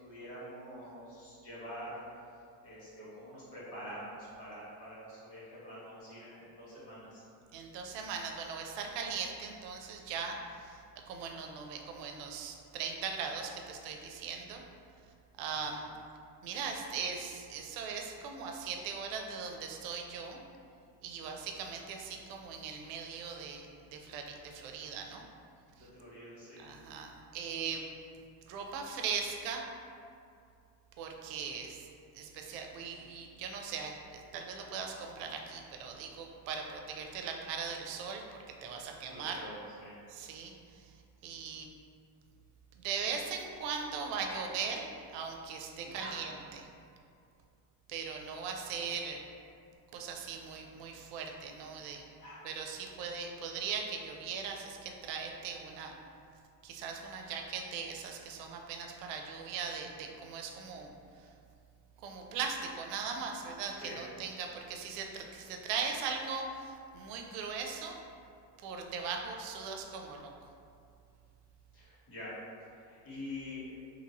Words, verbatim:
pudiéramos llevar, este, o cómo nos preparamos para, para nuestro viaje. Orlando, vamos a ir en, en dos semanas. En dos semanas, bueno, va a estar caliente, entonces ya como en los, como en los treinta grados que te estoy diciendo. Um, mira, es, eso es como a siete horas de donde estoy yo y básicamente así como en el medio de, de, Florida, de Florida, ¿no? De Florida, sí. Ajá. Eh, ropa fresca, porque es especial, y, y yo no sé, tal vez lo puedas comprar aquí, pero digo para protegerte la cara del sol, porque te vas a quemar, sí, y de vez en cuando va a llover, aunque esté caliente, pero no va a ser cosa así muy, muy fuerte, ¿no? De, pero sí puede, podría que lloviera, así es que tráete una, quizás una jacket de esas que son apenas para lluvia, de, de como es como, como plástico, nada más, ¿verdad? Que no tenga, porque si se, tra si te traes algo muy grueso, por debajo sudas como loco. Ya, y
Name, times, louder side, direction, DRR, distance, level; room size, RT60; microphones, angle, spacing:
voice 1, 0.0-2.2 2.6-7.2 15.6-15.7 25.8-26.6 39.1-40.0 44.3-44.5 45.8-46.2 52.2-52.5 57.1-57.3 63.8-64.0 71.7-72.4 72.7-73.7, left 1 dB, 75° left, -9 dB, 1.5 m, -46 dB
voice 2, 7.5-14.6 15.4-15.9 16.4-20.4 21.0-25.2 26.6-27.9 28.5-29.7 31.0-31.9 32.1-38.2 38.6-39.4 40.1-40.9 41.2-41.7 42.8-46.7 47.9-49.2 49.9-52.0 52.4-55.9 56.6-60.9 62.0-68.0 68.6-70.3, right 5 dB, 80° right, 2 dB, 0.6 m, -39 dB
2.9 x 2.9 x 2.6 m, 2.4 s
cardioid pair, 155°, 47 cm